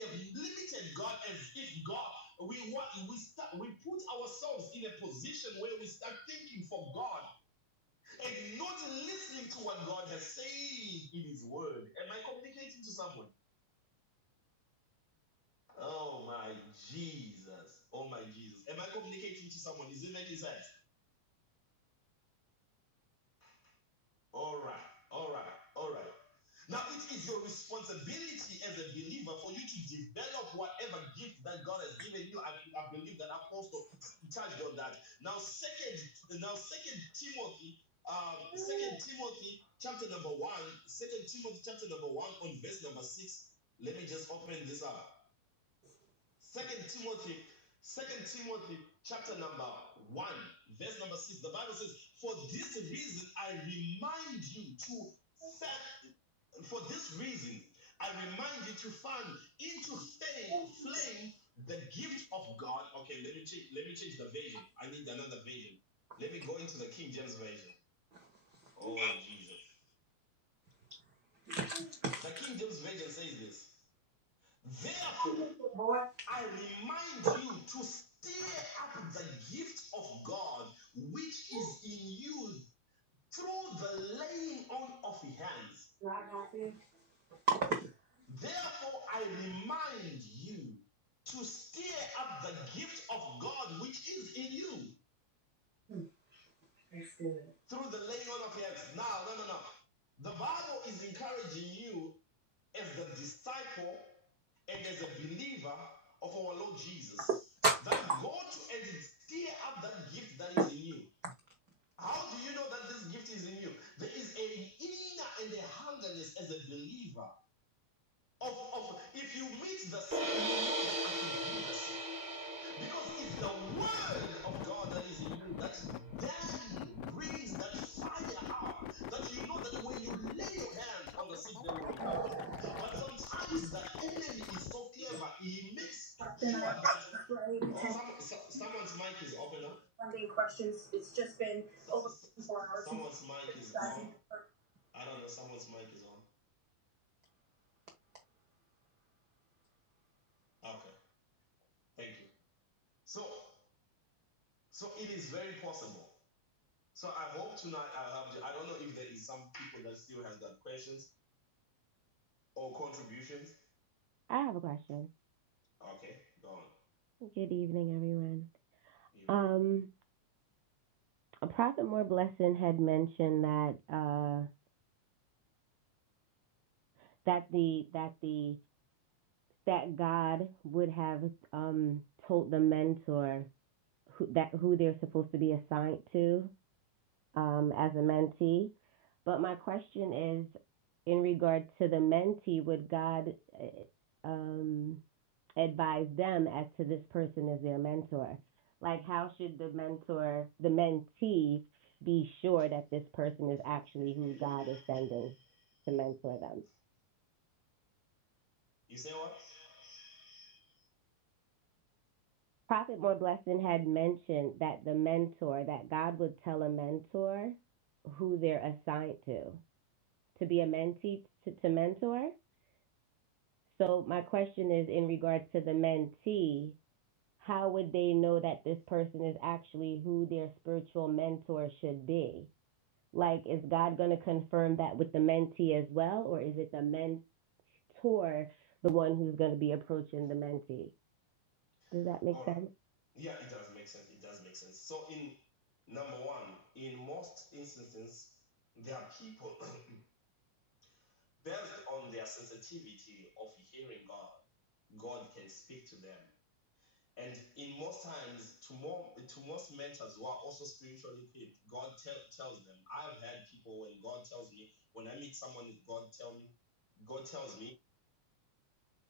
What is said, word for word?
have limited God as if God, we want, we start, we put ourselves in a position where we start thinking for God and not listening to what God has said in His Word. Am I communicating to someone? Oh my Jesus. Oh my Jesus. Am I communicating to someone? Is it making sense? All right, all right, all right. Now it is your responsibility as a believer for you to develop whatever gift that God has given you. I, I believe that Apostle touched on that. Now, second, now Second Timothy, um, Second Timothy chapter number one, Second Timothy chapter number one on verse number six. Let me just open this up. Second Timothy, Second Timothy chapter number one, verse number six. The Bible says, "For this reason I remind you to set." For this reason, I remind you to fan into flame the gift of God. Okay, let me change. Let me change the version. I need another version. Let me go into the King James version. Oh Jesus! The King James version says this. Therefore, I remind you to stir up the gift of God which is in you through the laying on of hands. Therefore, I remind you to stir up the gift of God which is in you. Hmm. Through the laying on of hands. Now, no, no, no. The Bible is encouraging you as the disciple and as a believer of our Lord Jesus that go to and stir up that gift that is in you. How do you know that this gift is in you? There is an inner and a hungerness as a believer. Of, of if you meet the sick, you know that I can heal the sick. Because it's the word of God that is in you that then brings that fire out. That you know that when you lay your hand on the sick, they will recover. But sometimes the enemy is so clever, he makes sure that oh, some, someone's mic is open up. Funding questions. It's just been over four hours. Someone's mic is on. I don't know. Someone's mic is on. Okay. Thank you. So, so it is very possible. So I hope tonight I have. I don't know if there is some people that still has got questions or contributions. I have a question. Okay, go on. Good evening, everyone. Um, Prophet More Blessing had mentioned that uh, that the that the that God would have um, told the mentor who, that who they're supposed to be assigned to um, as a mentee. But my question is, in regard to the mentee, would God um, advise them as to this person as their mentor? Like, how should the mentor, the mentee, be sure that this person is actually who God is sending to mentor them? You say what? Prophet More Blessing had mentioned that the mentor, that God would tell a mentor who they're assigned to, to be a mentee, to, to mentor. So my question is, in regards to the mentee, how would they know that this person is actually who their spiritual mentor should be? Like, is God going to confirm that with the mentee as well? Or is it the mentor, the one who's going to be approaching the mentee? Does that make sense? Yeah, it does make sense. It does make sense. So in number one, in most instances, there are people, based on their sensitivity of hearing God, God can speak to them. And in most times, to, more, to most mentors who are also spiritually equipped, God tell, tells them. I've had people when God tells me, when I meet someone, God tell me, God tells me,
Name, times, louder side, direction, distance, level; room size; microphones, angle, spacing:
voice 1, 0.0-7.4 8.0-13.3 15.7-20.8 23.4-23.8 24.3-43.5 43.8-45.3 46.4-56.1 56.5-65.8 66.2-67.8 68.8-69.8 72.2-73.8 74.6-75.5 76.3-82.7 83.3-85.9 88.3-90.8 91.3-95.0 97.7-99.8 100.2-102.2 102.7-104.3 104.7-107.4 107.8-111.0 112.0-117.4 118.4-122.0 122.6-132.3 132.6-137.1 137.7-139.8 141.8-144.1 144.9-146.3 150.6-151.1 152.0-152.3 153.1-153.6 154.7-156.2 156.9-161.1 162.6-163.6 165.8-166.8 169.1-169.3 204.2-205.3 205.8-205.9 208.9-210.9 241.8-242.6 243.1-245.4 245.9-248.4 248.7-250.0 250.8-250.9 251.4-254.4 254.9-256.3 257.2-266.5 267.0-267.7, left 1 dB, 30° left, 2.9 m, -45 dB
voice 2, 38.5-39.0 55.4-55.5 60.5-60.9 62.1-62.2 68.8-69.6 70.9-71.0 71.5-72.3 75.2-76.3 77.2-77.4 81.5-81.7 86.0-86.8 87.5-87.9 95.9-96.1 96.3-96.4 96.9-97.5 107.3-107.4 107.6-108.2 110.6-110.7 131.7-132.8 133.5-133.6 136.2-138.0 140.0-142.1 142.4-143.0 143.7-144.4, right 3 dB, 50° right, 1.3 m, -36 dB
sound 1, 120.1-126.3, right 1 dB, 15° right, 1.9 m, -39 dB
sound 2, 123.1-134.7, left 12 dB, 85° left, 1.4 m, -44 dB
voice 3, 164.3-165.1 167.2-168.5 168.8-169.0 169.3-169.9 171.4-174.5 177.3-178.6 179.7-183.5 184.1-186.5 187.3-188.7 189.3-190.5 191.1-193.9 194.2-195.0 195.6-198.4 198.8-201.6 202.0-205.3 205.9-206.6 212.7-217.6 218.0-219.6 220.4-221.2 221.5-222.4 223.8-226.7 227.4-232.5 233.1-237.2 238.0-238.6 238.8-240.9 241.9-242.7, right 13 dB, 75° right, 1.6 m, -33 dB
8.2 x 6.3 x 2.2 m
omnidirectional pair, 3.5 m